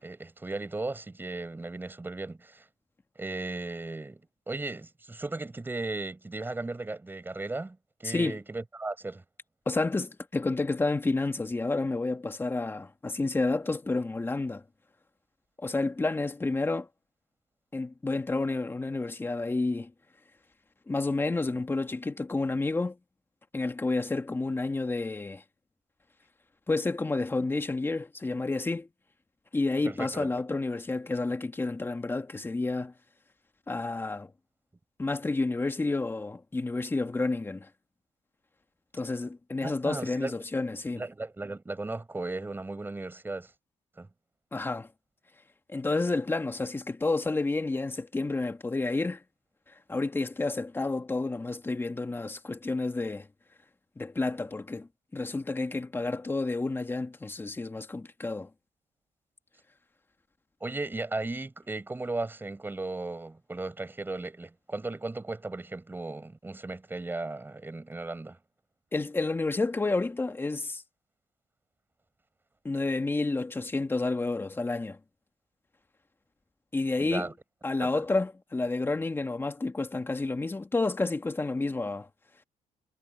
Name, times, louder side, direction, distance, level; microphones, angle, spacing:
voice 1, 0.0-2.7 3.2-9.2 29.8-30.3 39.6-40.4 41.0-43.5 44.0-44.1 60.6-68.4 77.0-77.3 77.8-78.0, right 2 dB, 15° right, 5.8 m, -36 dB
voice 2, 8.0-8.4 9.7-14.6 15.6-16.9 17.7-19.9 20.9-23.0 23.5-25.4 26.7-28.9 29.5-32.9 33.7-34.3 35.0-37.7 38.9-41.0 44.5-44.9 45.7-49.2 49.9-53.3 54.0-58.5 68.9-70.8 72.6-75.0 76.7-77.3 77.6-82.1, left 3 dB, 15° left, 2.0 m, -30 dB
cardioid pair, 115°, 13 cm